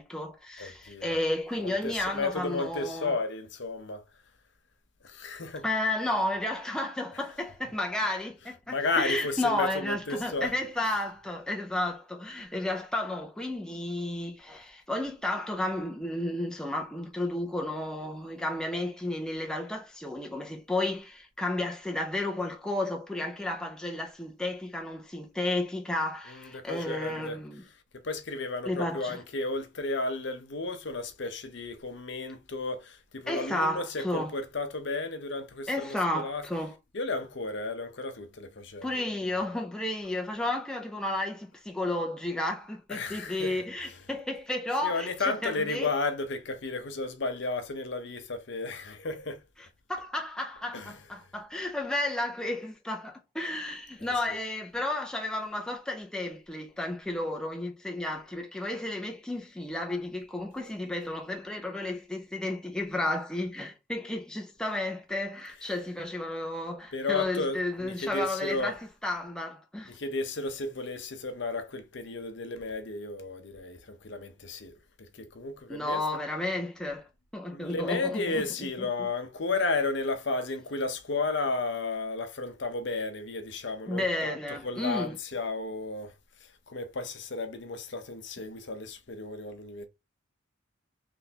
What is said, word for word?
E quindi ogni Montess- anno metodo fanno... Montessori, insomma. Eh, no, in realtà no. magari magari fosse no, il metodo Montessori. Esatto, esatto, in realtà no, quindi ogni tanto cam- insomma introducono i cambiamenti ne- nelle valutazioni, come se poi cambiasse davvero qualcosa, oppure anche la pagella sintetica, non sintetica, Mm, le pagelle. ehm, Che poi scrivevano le proprio pagelle. anche oltre al, al voto una specie di commento, tipo l'alunno si è Esatto, comportato bene durante quest'anno scolastico. esatto. Io le ho ancora, eh, le ho ancora tutte le Pure pagelle. io, pure io, facevo anche tipo un'analisi psicologica, Sì, Sì, però ogni cioè, tanto per le me riguardo per capire cosa ho sbagliato nella vita. per- bella questa. Eh No, sì. eh, però avevano una sorta di template anche loro, gli insegnanti, perché poi se le metti in fila vedi che comunque si ripetono sempre proprio le stesse identiche frasi, perché giustamente cioè, si facevano, Però to- mi eh, avevano delle frasi chiedessero, standard. mi chiedessero se volessi tornare a quel periodo delle medie, io direi tranquillamente sì, perché comunque per me è No, sta- veramente. le medie sì, no, No. ancora ero nella fase in cui la scuola l'affrontavo bene, via, diciamo, non tanto Bene. con Mm. l'ansia o come poi si sarebbe dimostrato in seguito alle superiori o all'università.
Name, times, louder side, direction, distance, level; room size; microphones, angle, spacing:
voice 1, 0.0-3.1 5.6-27.6 28.7-29.2 33.3-34.3 35.7-36.7 38.8-45.9 49.9-70.0 75.7-77.0 77.3-78.7 79.0-79.1 83.9-85.2, left 1 dB, 5° left, 0.5 m, -32 dB
voice 2, 0.6-1.2 1.6-4.0 5.0-5.6 7.1-7.2 8.7-10.5 26.3-27.4 27.9-36.4 36.9-38.9 42.9-43.9 44.8-49.4 50.7-51.0 54.0-54.4 66.9-68.7 69.9-74.7 75.0-76.0 77.5-86.1 86.4-89.9, left 3 dB, 55° left, 0.7 m, -33 dB
3.8 x 3.3 x 2.9 m
head